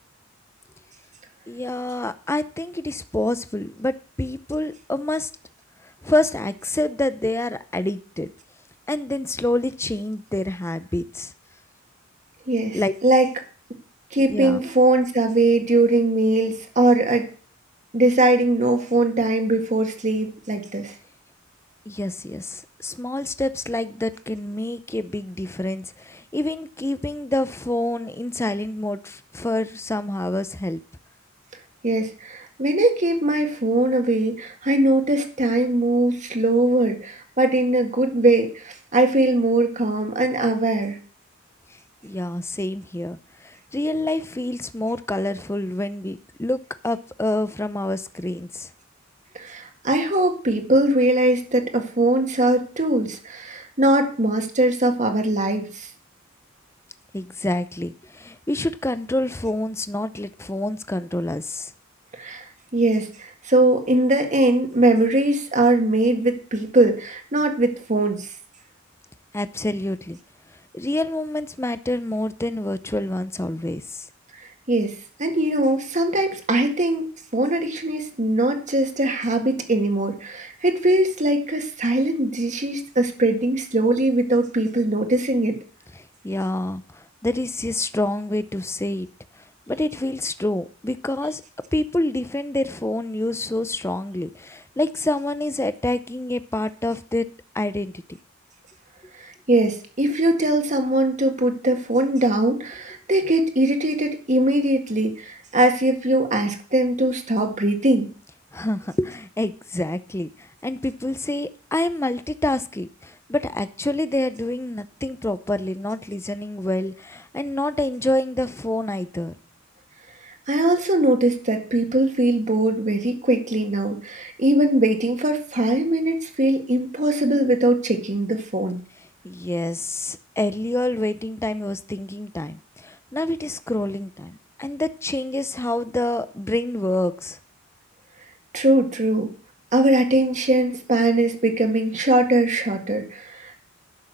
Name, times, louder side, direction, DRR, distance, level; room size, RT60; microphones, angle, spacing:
voice 1, 1.5-5.3 6.0-8.3 8.9-11.3 12.7-12.9 14.3-14.6 21.9-30.8 42.0-43.2 43.4-48.7 57.1-61.7 69.3-70.2 70.7-74.1 86.0-89.1 89.7-91.4 91.7-97.3 97.5-98.0 108.5-119.3 129.2-137.4, left 1 dB, 15° left, 12 dB, 0.7 m, -27 dB
voice 2, 12.5-13.3 14.1-17.3 17.9-20.9 31.8-41.0 49.3-55.9 62.2-62.5 62.7-68.3 74.7-77.0 77.3-85.6 99.2-108.1 120.5-128.8 138.5-139.3 139.7-143.5, right 1 dB, 40° right, 5 dB, 1.9 m, -21 dB
11.5 x 6.3 x 7.8 m, 0.40 s
head